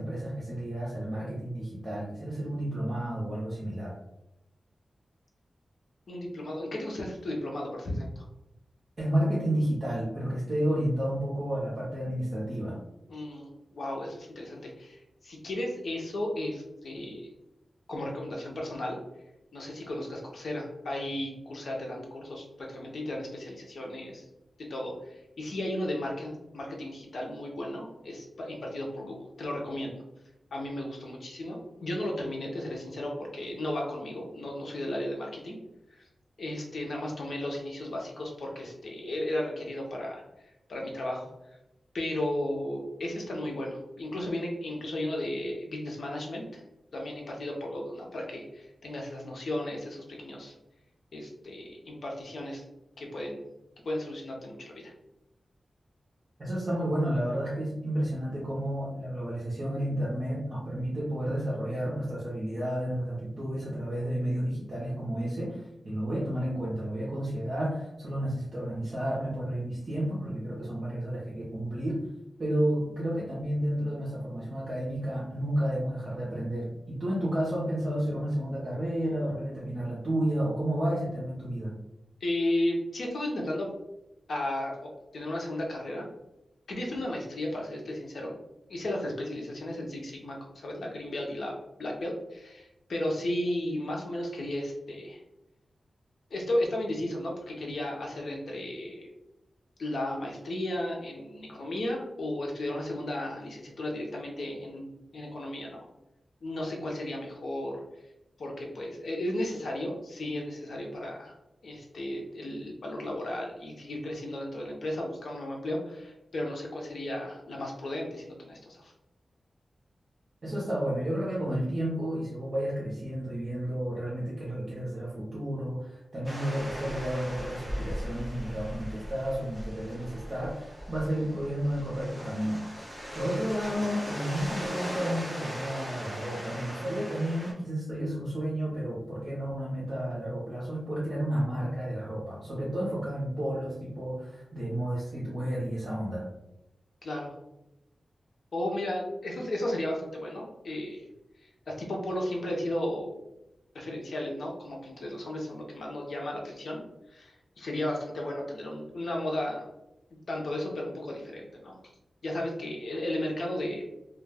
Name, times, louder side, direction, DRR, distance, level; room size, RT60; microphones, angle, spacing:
voice 1, 0.0-3.9 9.0-12.8 56.4-72.0 72.4-81.7 120.4-146.3, right 1 dB, 40° right, -7 dB, 0.6 m, -31 dB
voice 2, 6.1-8.2 13.1-17.3 17.9-19.0 19.5-24.3 24.6-30.0 30.5-35.6 35.9-36.0 36.4-41.3 41.9-46.6 46.9-50.5 51.1-52.6 53.0-53.4 53.8-54.9 82.2-83.7 84.3-86.1 86.7-88.3 88.7-95.2 96.3-99.1 99.8-105.8 106.4-107.8 108.4-111.3 111.6-118.9 147.0-147.4 148.5-151.0 151.4-153.2 153.7-156.8 157.1-159.6 160.3-161.8 162.2-163.8, left 1 dB, 70° left, -1 dB, 0.6 m, -34 dB
beach waves, 126.2-137.5, equal, 5° right, 0.8 m, -39 dB
2.2 x 2.1 x 3.3 m, 0.89 s
wide cardioid pair, 155°, 0 cm